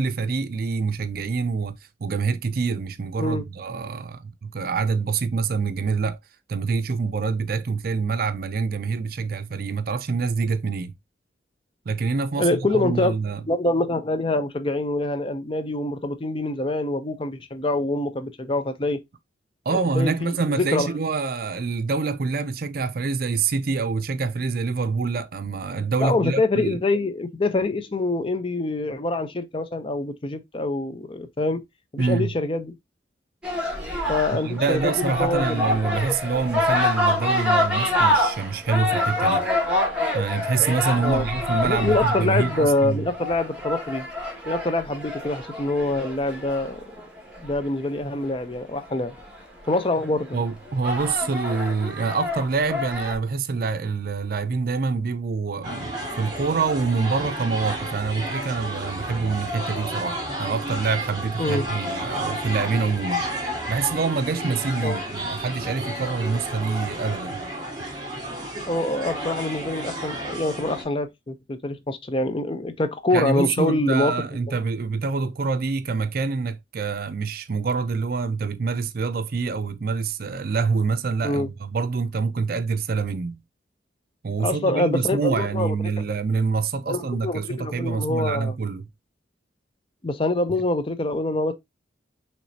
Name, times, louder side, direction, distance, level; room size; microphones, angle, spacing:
voice 1, 0.0-6.2 6.5-10.9 11.9-13.4 19.7-26.8 32.0-32.3 34.3-39.4 40.1-43.1 50.3-63.2 63.7-67.4 73.1-83.4 84.2-88.8, right 4 dB, 55° right, 0.5 m, -26 dB
voice 2, 12.4-13.1 13.5-19.0 19.7-20.9 26.0-31.6 31.9-32.7 34.1-35.9 41.0-41.3 41.6-44.0 44.5-46.8 47.4-49.1 49.7-50.4 61.4-61.7 64.8-65.0 68.6-74.1 74.5-74.6 81.2-81.5 84.4-85.7 86.9-88.5 90.0-91.5, left 2 dB, 30° left, 0.5 m, -25 dB
sound 1, 33.4-47.7 49.2-49.3 49.7-50.1 50.7-53.1, left 1 dB, 5° right, 1.7 m, -26 dB
sound 2, 55.6-70.8, right 1 dB, 25° right, 2.6 m, -32 dB
6.0 x 3.2 x 2.7 m
head